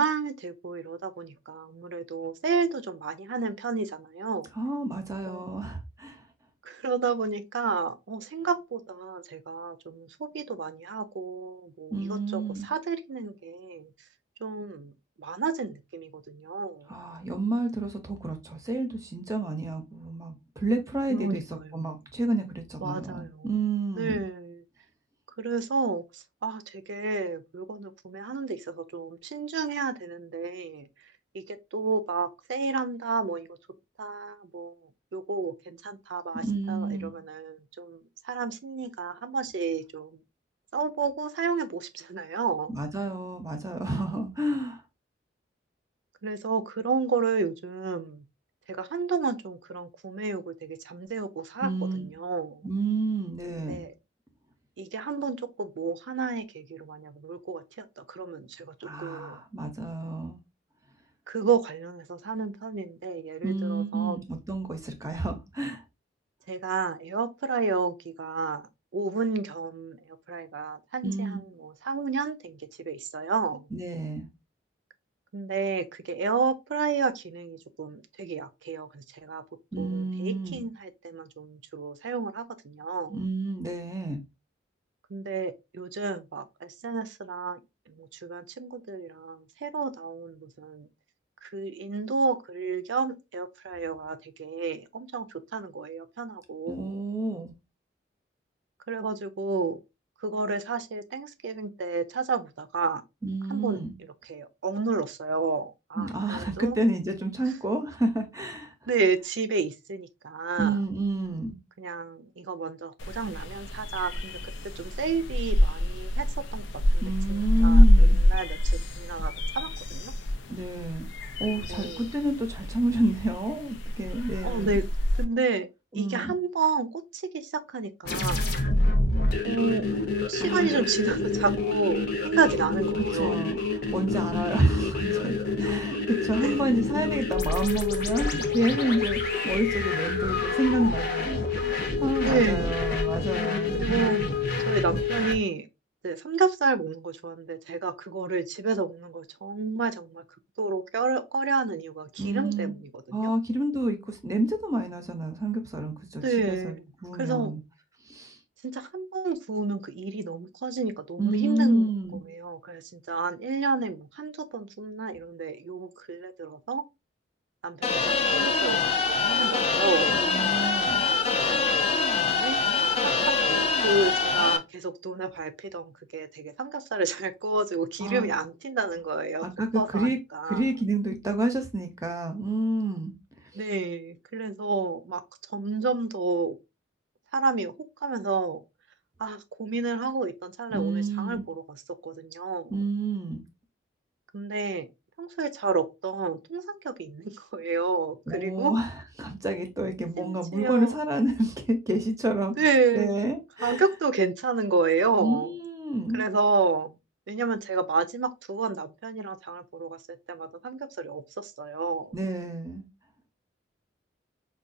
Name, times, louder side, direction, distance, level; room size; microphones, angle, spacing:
voice 1, 0.0-4.5 5.3-5.4 6.7-13.9 14.4-14.9 15.2-16.9 21.1-21.9 22.8-23.5 24.0-24.6 25.4-26.0 26.4-30.9 31.3-33.5 34.0-34.7 35.1-38.0 38.2-40.1 40.7-42.7 46.2-48.2 48.7-52.6 53.5-53.9 54.8-59.4 61.3-64.2 66.5-70.0 70.3-72.6 72.8-73.6 75.3-79.4 79.8-83.2 85.1-87.6 88.0-90.9 91.4-95.3 95.5-97.0 98.9-99.8 100.2-103.0 103.5-103.8 104.3-106.8 108.9-110.8 111.8-114.4 114.8-116.6 116.9-117.0 117.3-118.6 119.0-120.1 121.5-122.1 124.4-124.8 125.2-125.7 125.9-128.6 129.4-129.9 130.3-133.4 136.4-136.6 142.2-142.8 143.7-144.2 144.7-145.7 146.0-150.2 150.6-153.3 156.2-156.8 157.2-157.5 158.7-166.8 167.6-170.2 172.3-172.6 173.0-179.5 179.7-180.6 183.5-185.2 185.5-186.6 187.3-187.7 188.0-188.6 189.2-191.6 192.0-192.8 194.3-194.9 195.2-198.7 200.2-200.9 202.5-203.2 203.6-205.5 206.1-206.9 207.3-212.1, right 4 dB, 80° right, 0.5 m, -30 dB
voice 2, 4.6-6.1 11.9-12.7 16.9-21.4 21.7-24.2 36.4-37.1 42.7-44.8 51.6-52.1 52.6-53.8 58.8-60.4 63.4-65.8 71.0-71.4 73.7-74.3 79.7-80.6 83.1-84.2 96.7-97.5 103.2-104.0 106.0-108.7 110.6-111.6 117.0-118.2 120.5-121.1 121.4-124.8 125.9-126.4 130.4-130.9 133.1-133.6 133.9-139.2 139.4-144.3 152.2-152.7 153.1-154.0 154.2-156.8 157.0-157.6 158.1-158.3 161.2-162.2 170.1-171.0 178.0-178.3 179.4-180.2 180.5-183.1 190.7-191.4 192.7-193.4 198.3-198.9 199.2-202.5 202.9-203.8 205.2-206.2 212.1-212.8, right 2 dB, 15° right, 0.6 m, -29 dB
sound 1, 113.0-125.2, left 1 dB, 90° left, 0.5 m, -25 dB
sound 2, 128.1-145.4, left 3 dB, 55° left, 0.7 m, -27 dB
sound 3, 167.8-174.6, left 5 dB, 35° left, 0.4 m, -24 dB
4.6 x 2.3 x 2.5 m
head